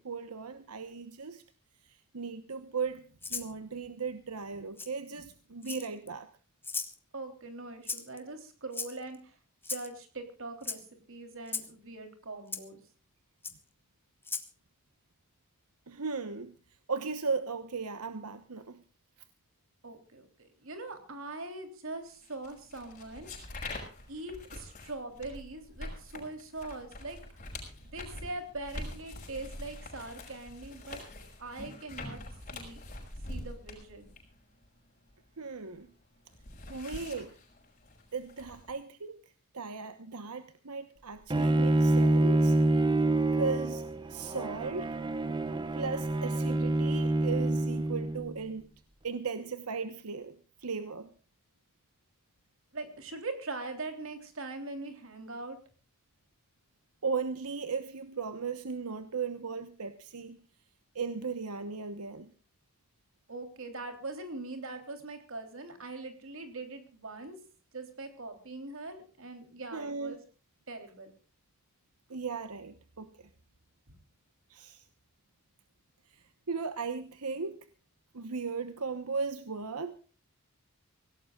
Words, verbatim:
Hold on, I just need to put laundry in the dryer, okay? Just be right back. Okay, no issues. I'll just scroll and judge TikTok recipes and weird combos. Hmm. Okay, so, okay, yeah, I'm back now. Okay, okay. You know, I just saw someone eat strawberries with soy sauce. Like, they say apparently it tastes like sour candy, but I cannot see see the vision. Hmm. Wait, it, I think that, that might actually make sense. Because salt plus acidity is equal to in, intensified flavor. flavor. Like, should we try that next time when we hang out? Only if you promise not to involve Pepsi in biryani again. Okay, that wasn't me, that was my cousin. I literally did it once just by copying her, and yeah, it Hmm. was terrible. Yeah, right. Okay. You know, I think weird combos work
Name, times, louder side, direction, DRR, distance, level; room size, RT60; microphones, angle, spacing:
voice 1, 0.0-1.4 1.8-3.0 3.3-6.3 15.9-16.5 16.9-18.8 35.4-35.9 36.7-37.3 38.1-39.2 39.5-42.6 43.3-44.9 45.8-48.7 49.0-51.1 57.0-60.4 60.9-62.3 69.7-70.1 72.1-73.1 74.5-74.8 76.1-77.6 78.1-79.9, right 5 dB, 85° right, 9 dB, 1.1 m, -36 dB
Rattle (instrument), 3.2-3.5 4.8-4.9 5.6-6.1 6.6-6.9 7.8-8.2 8.7-9.2 9.6-9.9 10.6-10.8 11.5-11.7 12.5-12.6 13.4-13.5 14.2-14.5, left 4 dB, 10° left, 1.2 m, -36 dB
voice 2, 7.1-9.4 9.7-10.8 11.1-12.8 19.8-20.3 20.6-23.3 24.1-27.2 27.8-31.0 31.4-32.2 32.5-32.8 33.3-34.1 52.7-55.6 63.3-67.4 67.7-70.2 70.7-71.1, right 2 dB, 60° right, 7 dB, 3.5 m, -42 dB
sound 1, 22.2-35.7 36.0-38.7, left 2 dB, 35° left, 5.6 m, -45 dB
Bowed string instrument, 41.3-48.4, right 2 dB, 20° right, 1.1 m, -27 dB
25.0 x 17.0 x 2.4 m, 0.37 s
head